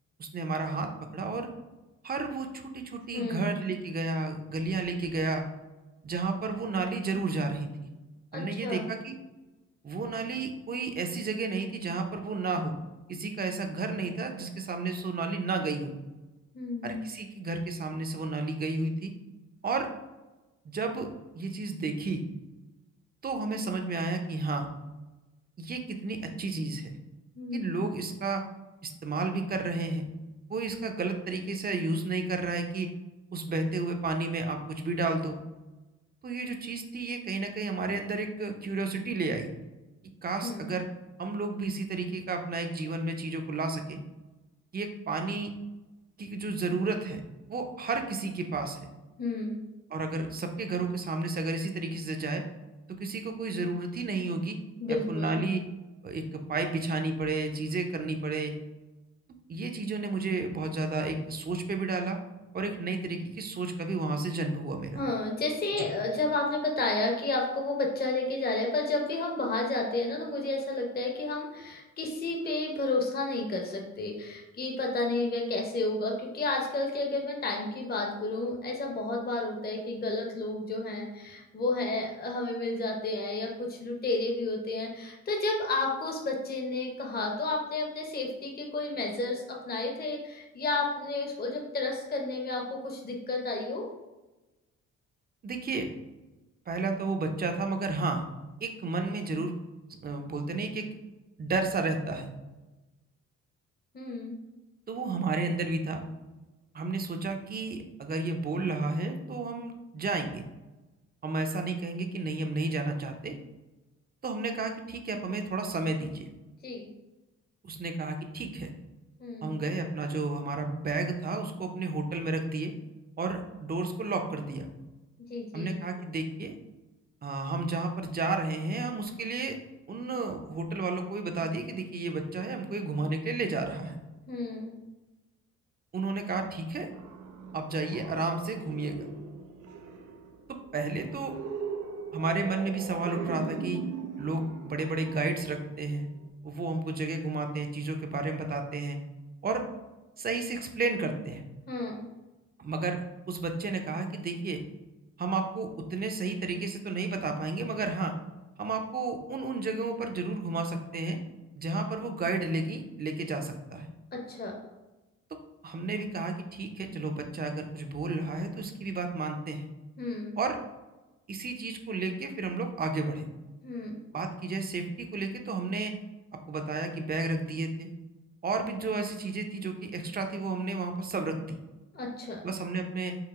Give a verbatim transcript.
उसने हमारा हाथ पकड़ा और हर वो छोटी-छोटी घर हुँ। लेके गया, गलियाँ लेके गया, जहाँ पर वो नाली ज़रूर जा रही थी। हमने ये अच्छा। देखा कि वो नाली कोई ऐसी जगह नहीं थी जहाँ पर वो ना हो। किसी का ऐसा घर नहीं था जिसके सामने से वो नाली ना गई हो। हुँ, हर हुँ। किसी के घर के सामने से वो नाली गई हुई थी और जब ये चीज़ देखी, तो हमें समझ में आया कि हाँ, ये कितनी अच्छी चीज़ है कि हुँ, लोग इसका इस्तेमाल भी कर रहे हैं। कोई इसका गलत तरीके से यूज़ नहीं कर रहा है कि उस बहते हुए पानी में आप कुछ भी डाल दो। तो ये जो चीज़ थी ये कहीं न कहीं हमारे अंदर एक क्यूरियोसिटी ले आई कि काश हुँ। अगर हम लोग भी इसी तरीके का अपना एक जीवन में चीज़ों को ला सकें कि एक पानी की जो ज़रूरत है, वो हर किसी के पास है। हुँ। और अगर सबके घरों के सामने से अगर इसी तरीके से जाए, तो किसी को कोई ज़रूरत ही नहीं होगी कि आपको बिल्कुल। नाली एक पाइप बिछानी पड़े, चीज़ें करनी पड़े। तो ये चीज़ों ने मुझे बहुत ज़्यादा एक सोच पे भी डाला और एक नई तरीके की सोच का भी वहाँ से जन्म हुआ मेरा। हाँ, जैसे जी। अ, जब आपने बताया कि आपको वो बच्चा लेके जा रहा है, पर जब भी हम बाहर जाते हैं ना, तो मुझे ऐसा लगता है कि हम किसी पे भरोसा नहीं कर सकते कि पता नहीं वह कैसे होगा। क्योंकि आजकल के अगर मैं टाइम की बात करूँ, ऐसा बहुत बार होता है कि गलत लोग जो हैं, वो है हमें मिल जाते हैं या कुछ लुटेरे भी होते हैं। तो जब आपको उस बच्चे ने कहा, तो आपने अपने सेफ्टी के कोई मेजर्स अपनाए थे या आपने उसको जब ट्रस्ट करने में आपको कुछ दिक्कत आई हो? देखिए, पहला तो वो बच्चा था मगर हाँ, एक मन में ज़रूर अ, बोलते नहीं कि एक डर सा रहता है, हुँ। तो वो हमारे अंदर भी था। हमने सोचा कि अगर ये बोल रहा है तो हम जाएँगे। हम ऐसा नहीं कहेंगे कि नहीं हम नहीं जाना चाहते। तो हमने कहा कि ठीक है आप हमें थोड़ा समय दीजिए। जी। उसने कहा कि ठीक है। हुँ, हम गए अपना जो हमारा बैग था उसको अपने होटल में रख दिए और डोर्स को लॉक कर दिया। जी, जी। हमने कहा कि देखिए अ, हम जहाँ पर जा रहे हैं हम उसके लिए उन होटल वालों को भी बता दिए कि देखिए ये बच्चा है हमको ये घुमाने के लिए ले जा रहा है। हुँ, उन्होंने कहा ठीक है, आप जाइए आराम से घूमिएगा। तो पहले तो हमारे मन में भी सवाल उठ रहा था कि लोग बड़े-बड़े गाइड्स रखते हैं, वो हमको जगह घुमाते हैं, चीज़ों के बारे में बताते हैं और सही से एक्सप्लेन करते हैं। हाँ, मगर उस बच्चे ने कहा कि देखिए, हम आपको उतने सही तरीके से तो नहीं बता पाएँगे मगर हाँ, हम आपको उन-उन जगहों पर ज़रूर घुमा सकते हैं, जहाँ पर वो गाइड लेगी लेके जा सकता है। अच्छा। तो हमने भी कहा कि ठीक है, चलो बच्चा अगर कुछ बोल रहा है तो इसकी भी बात मानते हैं हुँ, और इसी चीज़ को लेके फिर हम लोग आगे बढ़े। हुँ, बात की जाए सेफ्टी को लेके तो हमने आपको बताया कि बैग रख दिए थे और भी जो ऐसी चीज़ें थी जो कि एक्स्ट्रा थी वो हमने वहाँ पर सब रख दी। अच्छा। बस हमने अपने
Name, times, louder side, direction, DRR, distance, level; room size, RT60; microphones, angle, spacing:
voice 1, 0.2-1.5 2.0-5.4 6.0-7.7 8.3-9.2 9.8-12.8 13.1-15.9 16.8-19.1 19.6-19.9 20.6-21.1 21.3-22.2 23.2-24.7 25.6-26.9 27.5-28.4 28.8-30.1 30.5-32.9 33.3-35.4 36.2-39.5 40.2-40.9 41.2-44.0 44.7-45.5 46.2-47.2 47.5-48.9 49.9-52.4 53.0-54.6 54.9-55.6 56.0-58.6 59.5-62.2 62.5-65.0 65.8-65.9 95.4-95.9 96.7-98.2 98.6-99.5 100.0-100.9 101.4-102.3 104.9-106.0 106.7-110.4 111.2-113.3 114.2-116.3 117.6-118.7 119.4-122.7 123.2-124.7 125.5-126.5 127.2-129.6 129.9-134.0 135.9-136.9 137.5-139.1 140.7-141.3 142.1-143.8 144.2-146.1 146.4-149.0 149.4-149.6 150.2-151.4 152.6-153.0 153.3-154.6 155.2-158.1 158.6-161.2 161.6-163.9 165.6-169.7 170.4-170.6 171.3-173.3 174.1-175.9 176.5-177.9 178.4-181.6 182.4-183.1, right 3 dB, 30° right, 5 dB, 0.6 m, -32 dB
voice 2, 3.1-3.6 8.3-8.9 16.5-17.1 27.4-27.8 40.4-40.8 49.2-49.6 54.8-55.4 64.9-93.9 103.9-104.4 116.6-116.9 119.2-119.6 125.3-125.7 134.3-134.8 151.7-152.0 164.1-164.5 170.0-170.4 173.6-174.0 181.9-182.4, left 2 dB, 30° left, 0 dB, 0.9 m, -31 dB
sound 1, 136.6-146.3, right 6 dB, 85° right, 0.6 m, -40 dB
4.7 x 2.6 x 3.6 m, 1.1 s
cardioid pair, 90°, 30 cm